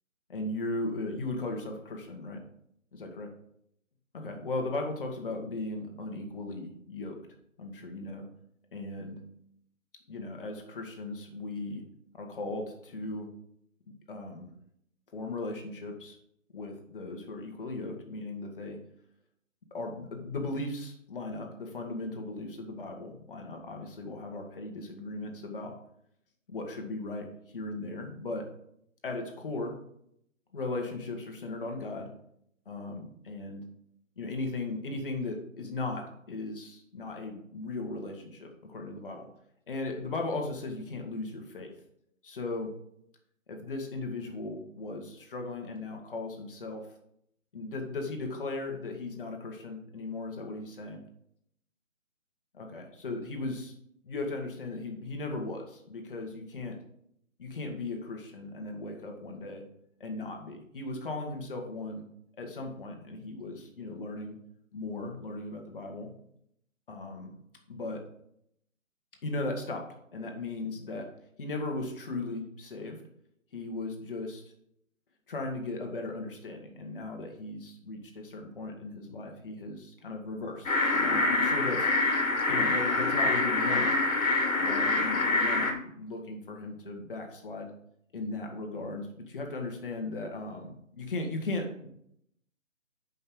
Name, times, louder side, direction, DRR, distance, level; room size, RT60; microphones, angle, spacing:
voice 1, 0.3-2.4 2.9-3.3 4.1-7.2 7.6-8.2 8.7-9.2 10.1-11.8 12.1-13.3 14.1-14.5 15.1-16.2 16.5-18.8 19.7-25.7 26.5-27.3 27.5-28.4 29.0-29.7 30.5-32.1 32.7-33.6 34.2-39.3 39.7-41.7 42.2-42.7 43.5-46.8 47.5-51.0 52.5-53.7 54.0-56.8 57.4-59.6 60.0-62.0 62.4-64.4 64.7-66.1 66.9-67.3 67.7-68.0 69.2-69.8 70.1-71.1 71.4-73.0 73.5-74.4 75.3-81.9 82.5-83.9 84.6-85.7 86.0-87.7 88.1-91.9, left 2 dB, 40° left, 2 dB, 1.8 m, -37 dB
sound 1, 80.7-85.7, left 2 dB, 80° left, 2.0 m, -26 dB
10.5 x 5.5 x 3.9 m, 0.73 s
hypercardioid pair, 165°, 40 cm